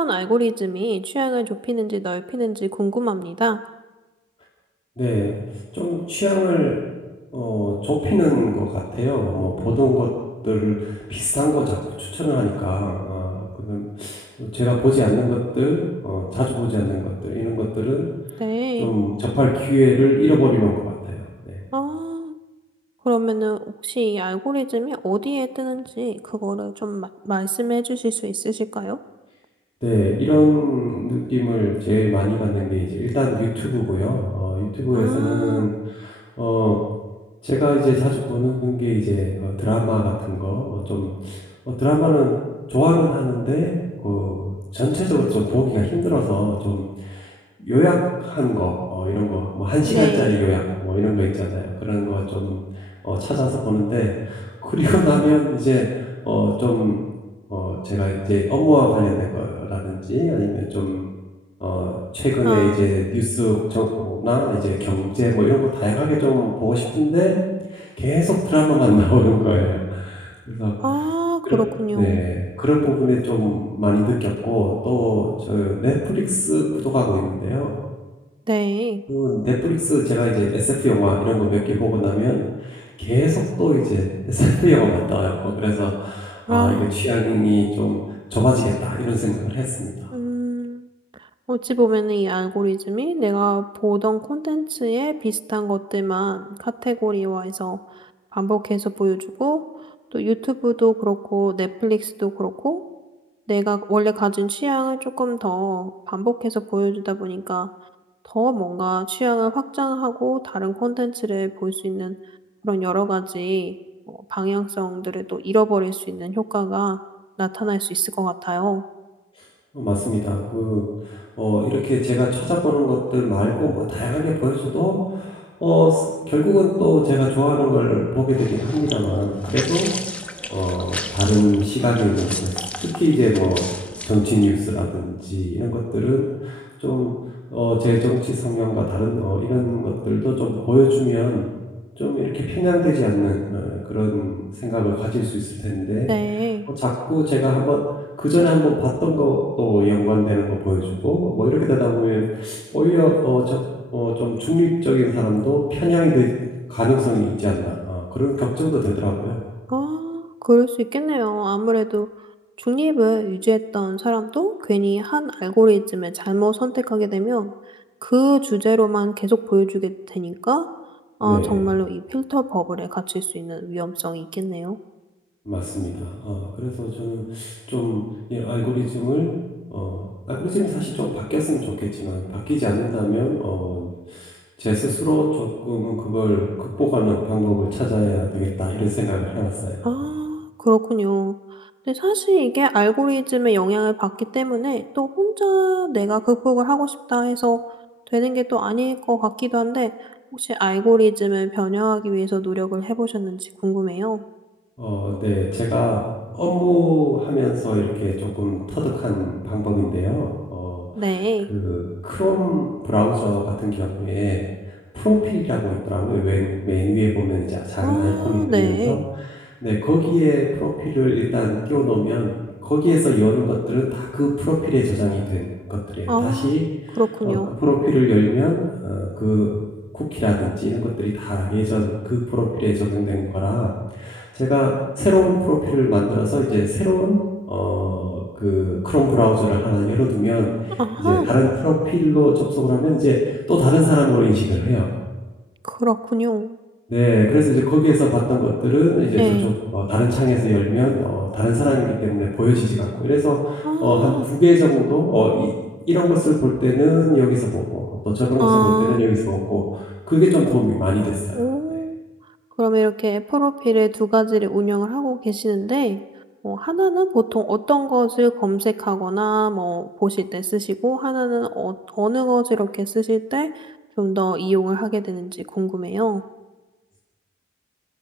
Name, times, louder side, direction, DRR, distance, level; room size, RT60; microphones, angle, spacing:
voice 1, 0.0-3.6 18.4-18.9 21.7-22.4 23.0-29.0 34.9-35.7 49.8-50.4 62.4-63.0 70.8-72.3 78.5-79.0 86.5-86.9 90.1-90.9 91.5-98.0 98.3-99.6 100.1-102.8 103.5-107.7 108.3-112.2 112.6-113.8 114.1-117.0 117.4-118.8 146.1-146.7 159.7-162.1 162.6-170.7 171.2-174.8 189.8-197.6 198.1-204.2 211.0-211.5 217.8-219.0 226.1-226.5 227.0-227.5 240.8-241.3 245.6-246.6 249.2-249.5 253.6-254.2 258.4-259.1 261.3-262.0 262.6-266.0 266.4-276.2, right 2 dB, 25° right, 13 dB, 0.7 m, -22 dB
voice 2, 5.0-5.4 5.7-6.8 7.3-10.1 10.4-18.4 18.7-21.6 29.8-36.8 37.4-42.4 42.7-47.3 47.6-57.0 57.5-61.1 61.6-67.4 67.7-70.7 71.5-71.6 72.0-77.8 79.1-90.1 119.7-129.9 130.5-133.6 134.0-137.1 137.5-141.5 142.0-146.1 146.7-147.8 148.2-153.6 153.9-156.3 156.7-159.4 171.2-171.6 175.5-178.0 178.3-179.3 179.7-184.3 184.6-189.8 204.8-206.0 206.3-211.1 211.5-229.6 229.9-237.2 237.5-244.9 246.9-255.5 255.9-261.4, left 1 dB, 30° left, -3 dB, 2.9 m, -20 dB
sound 1, 128.3-134.5, left 2 dB, 5° left, 1.0 m, -32 dB
29.0 x 16.0 x 6.5 m, 1.2 s
head